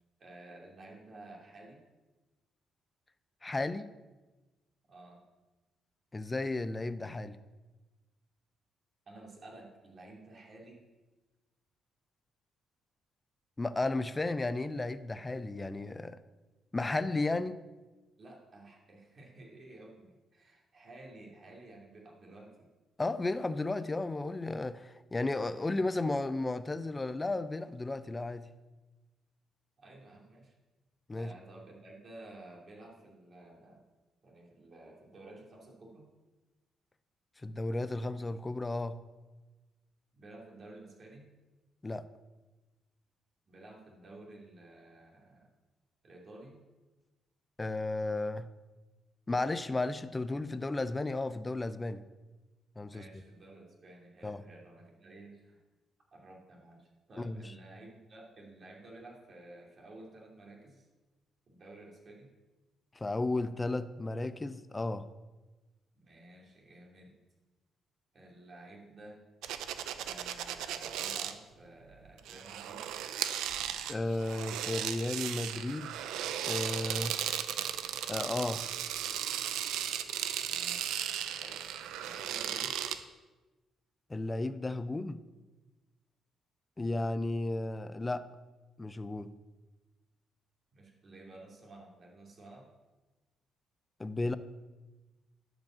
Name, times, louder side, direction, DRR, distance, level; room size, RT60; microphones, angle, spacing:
voice 1, 0.2-1.8 4.9-5.2 9.1-10.8 18.2-22.7 29.8-30.5 31.1-33.8 34.2-36.0 40.1-41.3 43.5-45.5 46.0-46.6 52.8-55.6 56.1-60.9 61.5-62.3 65.9-67.1 68.1-69.2 70.0-72.8 80.4-81.1 81.4-81.6 82.0-82.8 90.7-92.7, right 2 dB, 45° right, -2 dB, 2.9 m, -52 dB
voice 2, 3.4-3.9 6.1-7.4 13.6-16.2 16.7-17.6 23.0-28.5 31.1-31.3 37.4-39.0 41.8-42.1 47.6-48.5 49.3-52.0 52.8-53.0 54.2-54.4 57.2-57.4 62.9-65.1 73.9-75.9 76.5-77.2 78.1-78.6 84.1-85.2 86.8-88.2 88.8-89.3 94.0-94.4, left 2 dB, 20° left, 13 dB, 0.5 m, -34 dB
sound 1, 69.4-71.3 72.2-83.0, right 10 dB, 90° right, 0.5 m, -36 dB
10.5 x 5.2 x 7.5 m, 1.2 s
cardioid pair, 90°, 0 cm